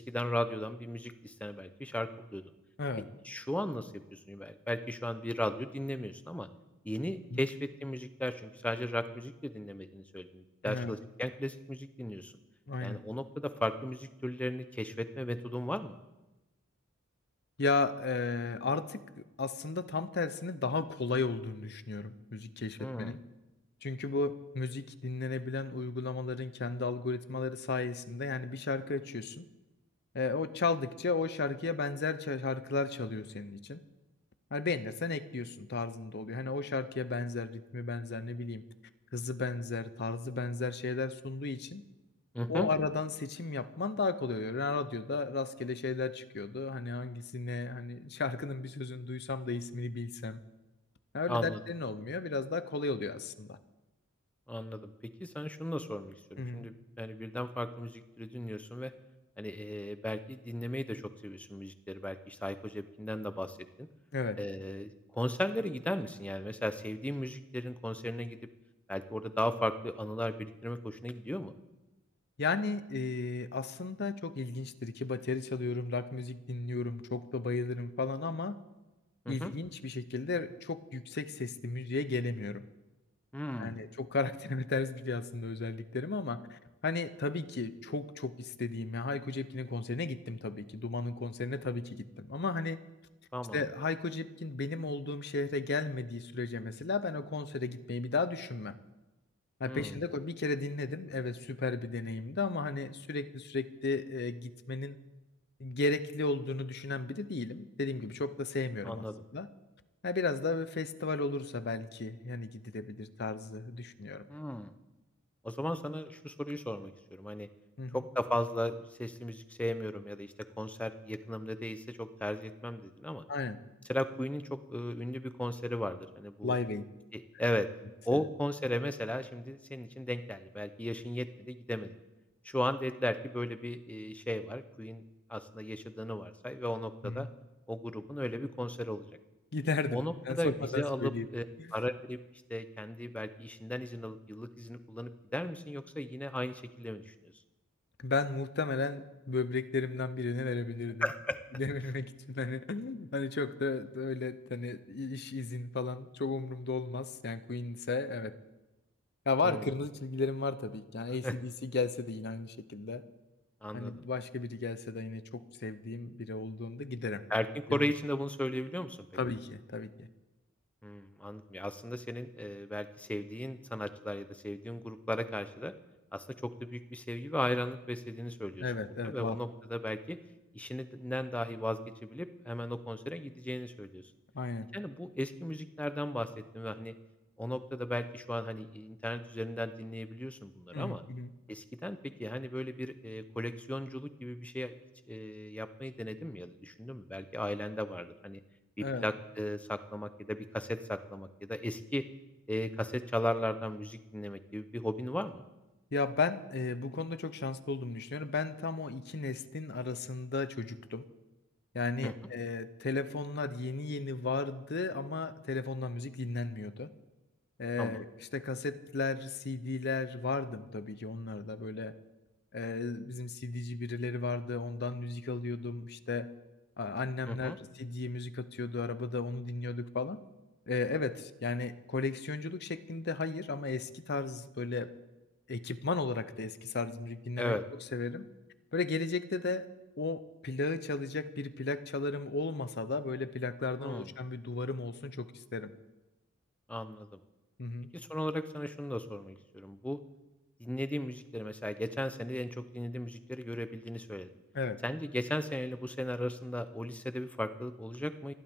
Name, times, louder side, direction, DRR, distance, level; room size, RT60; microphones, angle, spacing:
voice 1, 0.0-2.4 3.2-6.5 6.8-12.3 12.8-16.0 22.8-23.1 42.3-42.7 51.3-51.6 54.5-58.9 59.4-63.9 64.4-68.4 68.9-71.5 79.3-79.5 83.3-83.8 93.3-93.6 99.7-100.0 108.8-109.2 114.3-114.7 115.4-117.5 117.9-123.2 123.9-126.5 127.1-127.7 128.0-131.9 132.4-135.0 135.3-137.3 137.7-139.1 139.9-141.4 141.7-142.2 142.5-147.3 151.0-151.4 159.4-159.6 161.2-161.3 163.6-163.9 167.3-169.0 170.8-175.7 176.1-180.2 180.5-184.0 184.7-186.3 186.5-186.9 187.4-191.0 191.5-194.7 195.1-198.4 198.8-202.0 202.5-205.4 212.0-212.1 217.8-218.0 227.3-227.6 237.4-237.6 243.8-244.1 246.7-247.2 247.9-250.0 250.6-254.3 254.8-258.3, left 1 dB, 5° left, 10 dB, 0.7 m, -36 dB
voice 2, 10.6-10.9 12.7-13.0 17.6-23.2 23.8-29.5 30.1-33.8 34.5-38.6 39.1-41.8 42.5-50.4 51.1-53.6 56.4-56.7 64.1-64.4 72.4-78.6 79.3-82.6 83.6-92.8 93.5-98.8 99.6-105.0 105.6-109.0 109.3-109.5 110.0-114.2 117.8-118.0 123.3-123.6 126.4-126.8 128.1-128.2 137.0-137.3 139.5-140.0 140.3-141.3 141.6-141.7 148.0-151.0 151.5-158.3 159.3-163.0 163.7-167.2 167.7-167.9 169.1-170.1 178.6-179.4 184.3-184.7 190.7-191.3 198.8-199.0 205.9-211.0 211.7-216.9 217.6-218.1 218.3-221.9 222.5-226.3 226.8-230.2 230.7-234.9 235.5-237.6 237.9-238.2 238.7-239.7 240.0-245.7 247.6-247.9 254.5-254.8, left 3 dB, 55° left, 13 dB, 0.7 m, -34 dB
27.5 x 11.5 x 3.6 m, 1.0 s
head